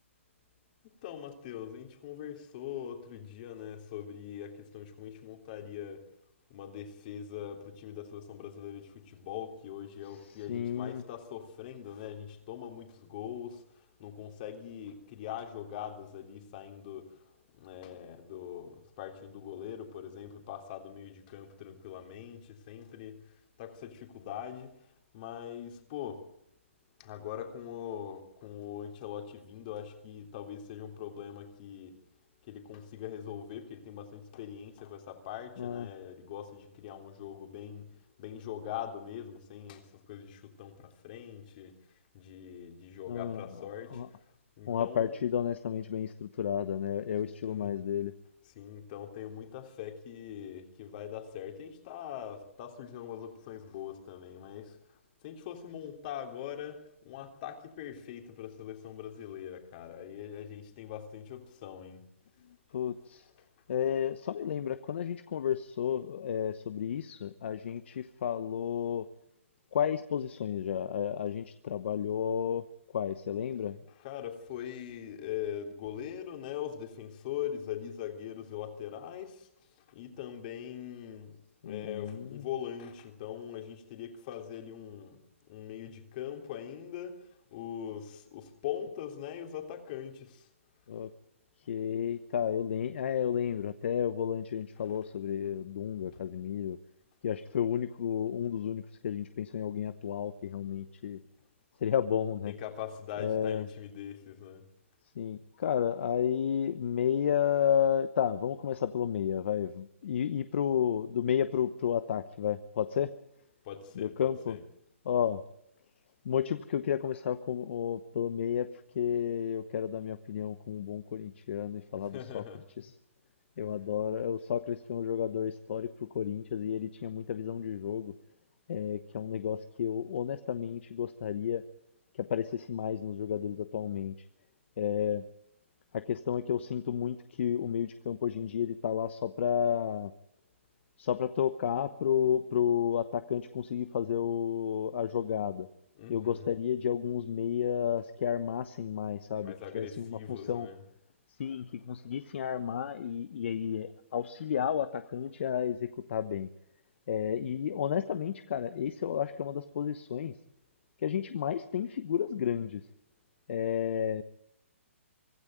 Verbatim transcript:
Então, Matheus, a gente conversou outro dia, né, sobre a questão de como a gente montaria uma defesa para o time da seleção brasileira de futebol, que hoje é o que a gente mais Sim, está sofrendo, né? A gente toma muitos gols, não consegue criar jogadas ali saindo é, do partindo do goleiro, por exemplo, passar do meio de campo tranquilamente, sempre tá com essa dificuldade, mas pô, agora com o, com o Ancelotti vindo, eu acho que talvez seja um problema que, que ele consiga resolver, porque ele tem bastante experiência com essa parte, é, né? Ele gosta de criar um jogo bem, bem jogado mesmo, sem essas coisas de chutão pra frente, de, de jogar pra sorte. uma, uma Então, partida honestamente bem estruturada, né? É o estilo mais dele. sim, então tenho muita fé que, que vai dar certo. E a gente tá, tá surgindo algumas opções boas também, mas se a gente fosse montar agora um ataque perfeito para a seleção brasileira, cara, aí a gente tem bastante opção, hein? Putz. É, só me lembra, quando a gente conversou é, sobre isso, a gente falou quais posições já? A, a gente trabalhou quais, você lembra? Cara, foi é, goleiro, né? Os defensores ali, zagueiros e laterais, e também é, um Uhum. volante. Então a gente teria que fazer ali um, um meio de campo ainda, os, os pontas, né? E os atacantes. Ok, tá, eu lembro. É, eu lembro. Até o volante a gente falou sobre o Dunga, Casemiro, que eu acho que foi o único, um dos únicos que a gente pensou em alguém atual que realmente seria bom, Tem né? capacidade de estar em um time desses, né? Sim, cara, aí meia. Tá, vamos começar pelo meia, vai. E, e pro, do meia pro, pro ataque, vai. Pode ser? Pode Do ser, pode campo? ser. Ó, o motivo porque eu queria começar com o, pelo meia é porque eu quero dar minha opinião como um bom corintiano e falar do Sócrates. Eu adoro. O Sócrates foi um jogador histórico pro Corinthians e ele tinha muita visão de jogo, é, que é um negócio que eu honestamente gostaria que aparecesse mais nos jogadores atualmente. A questão é que eu sinto muito que o meio de campo hoje em dia ele tá lá só pra só para tocar pro, pro atacante conseguir fazer o- a jogada. Eu Uhum. gostaria de alguns meias que armassem mais, sabe? Mais Que tivessem uma agressivos, função, né? sim, que conseguissem armar e, e aí auxiliar o atacante a executar bem. É, e honestamente, cara, esse eu acho que é uma das posições que a gente mais tem figuras grandes.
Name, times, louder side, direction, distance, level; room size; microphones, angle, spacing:
voice 1, 1.0-6.0 6.5-23.2 23.6-24.8 25.1-26.2 27.0-31.9 32.4-41.8 42.1-44.0 44.6-45.2 47.3-47.8 48.5-62.1 73.9-79.5 79.9-81.4 81.7-90.5 102.5-104.6 113.6-114.6 121.9-122.6 146.0-146.5 149.4-150.8, left 9 dB, 40° left, 3.5 m, -42 dB
voice 2, 10.5-11.0 35.6-35.9 43.1-43.4 43.9-44.1 44.7-48.1 62.7-63.2 63.7-69.1 69.7-72.7 72.9-73.8 81.6-82.4 90.9-91.1 91.7-96.8 97.2-101.2 101.8-102.5 103.2-103.6 105.2-113.1 114.0-114.6 115.0-115.4 116.2-118.7 118.9-122.4 123.6-125.9 126.1-128.1 128.7-131.6 132.2-134.1 134.8-135.2 135.9-140.1 141.0-145.7 146.1-150.7 151.4-156.5 157.1-160.3 161.0-162.8 163.5-164.2, left 9 dB, 55° left, 1.0 m, -31 dB
24.5 x 13.5 x 9.1 m
hypercardioid pair, 145°, 7 cm